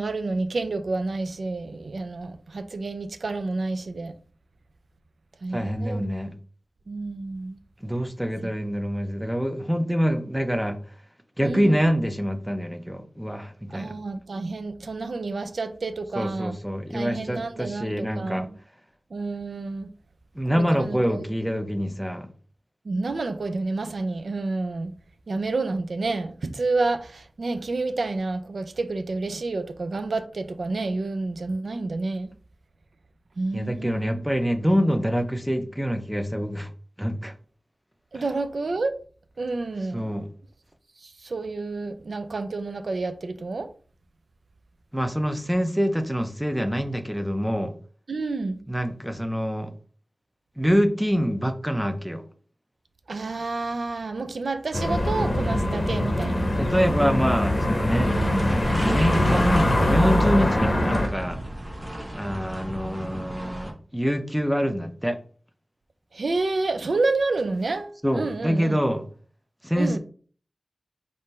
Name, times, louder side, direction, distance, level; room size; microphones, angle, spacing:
voice 1, 0.0-4.1 5.4-6.1 6.9-7.6 11.4-11.8 13.7-16.6 16.9-18.5 19.1-19.9 20.5-21.2 22.9-24.9 25.3-32.3 33.4-34.2 38.1-39.0 39.4-40.1 41.2-43.7 48.1-48.6 53.1-56.5 58.0-58.5 58.8-59.4 66.1-68.8 69.8-70.0, right 3 dB, 85° right, 0.4 m, -29 dB
voice 2, 5.5-6.3 7.8-10.8 11.4-13.9 16.2-18.5 20.4-22.3 33.5-36.7 37.0-37.3 38.1-38.2 39.9-40.3 44.9-47.7 48.7-49.7 50.6-52.2 56.6-58.1 58.9-61.4 62.1-65.2 68.0-69.0 69.6-70.0, equal, 5° right, 0.5 m, -25 dB
sound 1, 54.7-61.1, left 1 dB, 50° left, 0.7 m, -23 dB
sound 2, 57.9-63.7, right 1 dB, 40° right, 0.9 m, -34 dB
3.6 x 2.5 x 4.2 m
wide cardioid pair, 85°, 0 cm